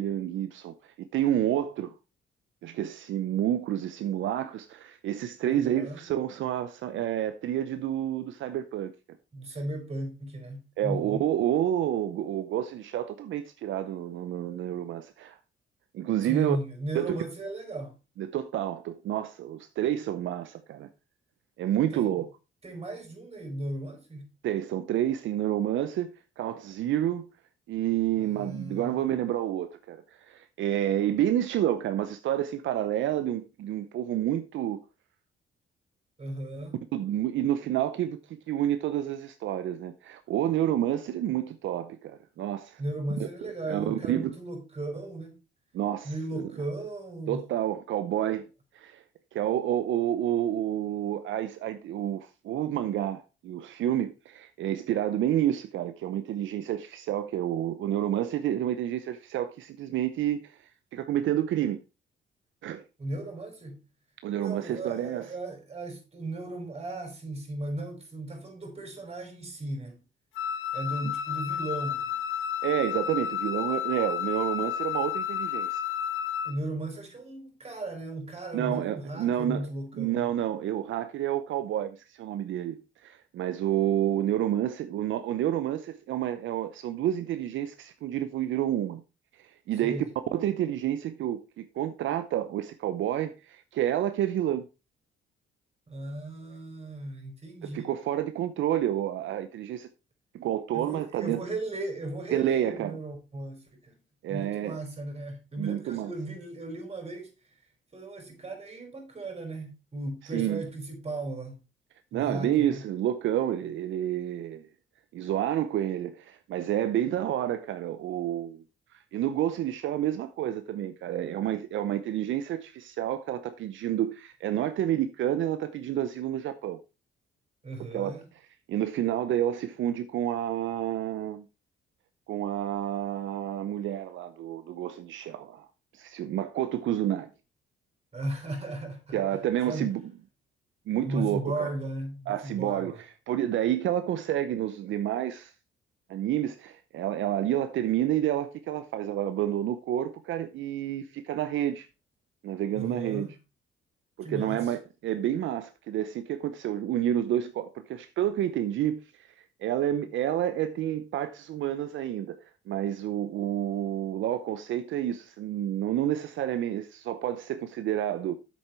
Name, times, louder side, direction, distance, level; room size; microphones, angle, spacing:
voice 1, 0.0-1.9 2.6-8.9 10.8-15.4 15.9-16.6 16.9-17.2 18.2-20.9 21.6-22.3 24.4-27.3 27.7-34.8 36.9-42.8 43.7-44.3 45.7-46.1 47.3-48.5 48.7-49.0 49.3-60.6 60.9-61.8 62.6-62.8 64.2-65.2 72.6-75.8 78.5-79.7 80.0-89.0 89.7-90.0 90.3-94.7 97.6-99.9 100.3-101.4 102.3-103.0 104.2-104.8 105.6-106.1 110.3-110.6 112.1-114.7 115.1-118.6 118.9-126.8 127.9-128.2 128.7-131.5 132.3-135.7 135.9-137.3 139.1-140.0 140.9-141.7 142.3-143.0 143.3-145.5 146.1-151.9 152.4-153.3 154.2-159.3 159.6-162.4 162.7-168.3, right 11 dB, 75° right, 0.7 m, -29 dB
voice 2, 5.4-6.0 9.3-11.3 16.2-17.9 21.9-22.2 22.6-24.3 28.2-29.1 36.2-36.8 42.8-45.4 46.0-47.4 63.0-63.8 64.3-70.0 70.7-72.2 76.4-80.3 89.8-90.1 95.9-97.9 100.7-104.0 104.3-107.3 107.9-111.6 112.1-112.8 127.6-128.3 138.1-139.9 141.0-143.0 152.8-153.3 154.2-154.7, right 2 dB, 30° right, 4.4 m, -36 dB
Wind instrument woodwind instrument, 70.3-76.6, left 9 dB, 80° left, 1.1 m, -31 dB
8.1 x 7.2 x 4.4 m
cardioid pair, 90°, 20 cm